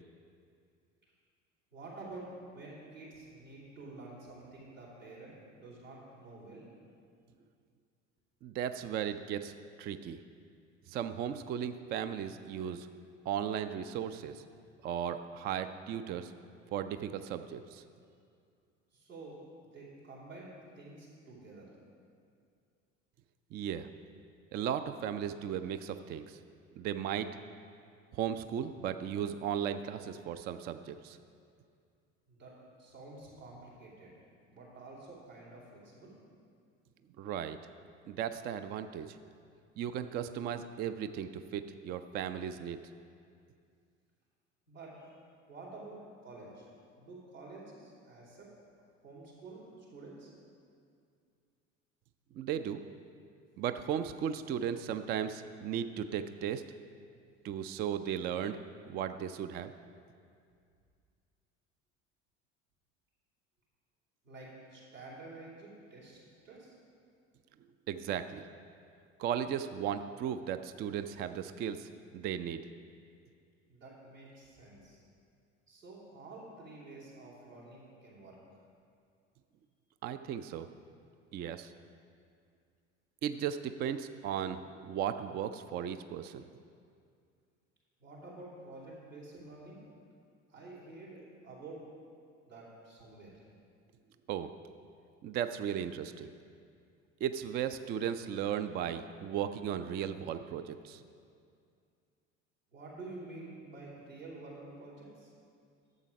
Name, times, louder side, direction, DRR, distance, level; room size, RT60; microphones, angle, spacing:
voice 1, 1.7-6.7 18.9-19.4 19.7-21.7 32.3-32.5 32.8-34.1 34.4-36.1 44.7-45.1 45.5-46.6 47.0-48.5 49.0-50.3 64.2-66.2 66.4-66.7 73.7-75.0 75.7-78.4 88.0-89.8 90.5-91.8 92.5-93.3 102.7-105.3, right 2 dB, 85° right, -8 dB, 3.1 m, -49 dB
voice 2, 8.4-9.5 9.8-10.2 10.9-12.9 13.3-14.4 14.8-16.3 16.7-17.8 23.5-23.9 24.5-26.4 26.8-27.3 28.1-31.2 37.2-37.6 38.1-39.2 39.8-42.8 52.3-52.8 53.6-56.6 57.4-58.6 58.9-59.7 67.9-68.4 69.2-72.6 80.0-80.7 81.3-81.7 83.2-86.4 94.3-94.5 95.2-96.3 97.2-101.0, right 9 dB, 25° right, 10 dB, 0.4 m, -36 dB
12.0 x 7.5 x 5.1 m, 2.3 s
figure-of-eight pair, 65°, 38 cm